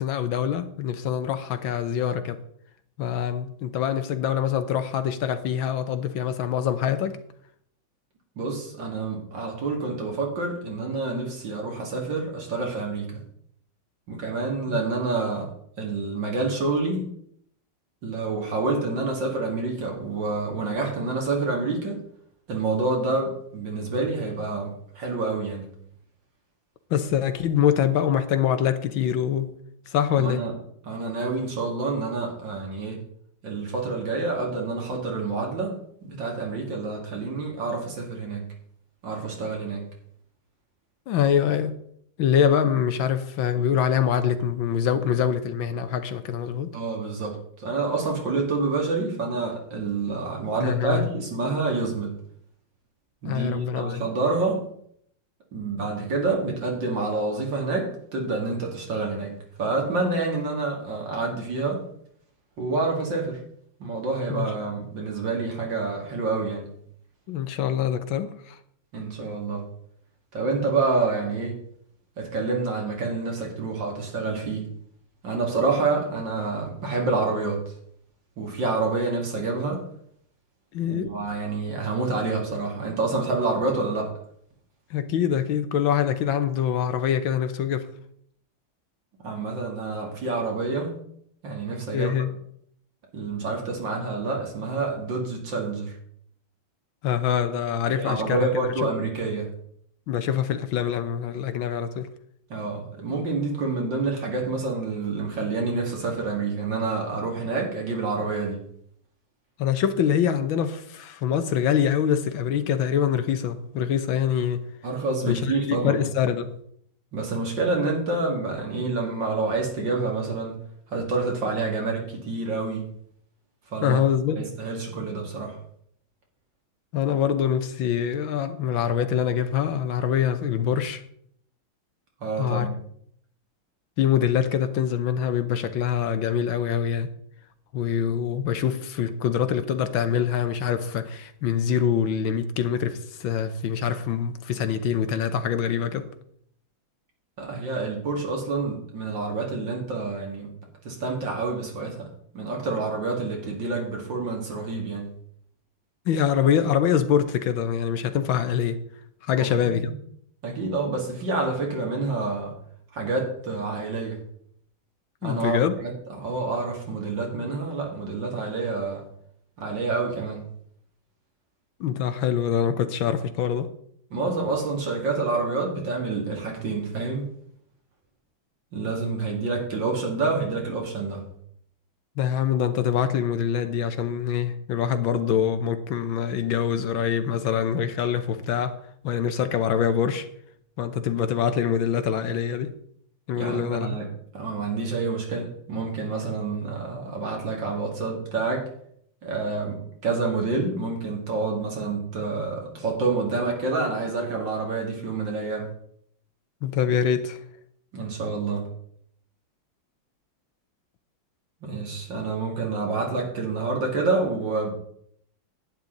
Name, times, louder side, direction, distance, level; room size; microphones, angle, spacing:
voice 1, 0.0-2.4 3.0-7.2 14.7-14.8 26.9-29.5 29.9-30.4 41.1-41.8 42.2-46.7 50.6-51.1 53.2-54.0 64.3-64.5 67.3-68.6 80.7-81.1 84.9-87.9 91.9-92.3 97.0-98.7 100.1-102.1 109.6-114.7 115.3-115.5 115.8-116.6 123.8-124.4 126.9-131.0 132.4-132.7 134.0-137.1 137.7-146.1 156.1-158.8 159.2-159.9 165.2-165.8 171.8-173.7 182.2-190.3 190.8-192.7 193.3-194.0 206.6-207.4, left 9 dB, 75° left, 1.6 m, -24 dB
voice 2, 8.4-13.2 14.1-17.1 18.0-22.0 22.5-25.7 30.2-30.6 30.8-33.0 33.4-38.5 39.0-39.9 46.7-52.2 53.2-54.7 55.5-61.8 62.6-63.4 63.8-66.7 68.9-69.7 70.3-71.6 72.2-74.7 75.2-77.6 78.4-79.8 80.8-84.1 89.2-91.0 91.4-92.1 93.1-96.0 97.9-99.6 102.5-108.6 114.8-116.0 117.1-120.6 120.9-122.9 123.7-124.0 124.4-125.6 132.2-132.8 147.4-150.5 150.8-152.1 152.3-155.1 159.3-159.9 160.4-162.5 162.9-164.2 165.2-169.1 169.6-170.4 174.1-177.3 178.7-181.2 193.4-198.7 199.2-205.7 207.9-208.7 211.6-214.7, right 3 dB, 60° right, 2.9 m, -28 dB
11.0 x 9.8 x 3.9 m
omnidirectional pair, 2.2 m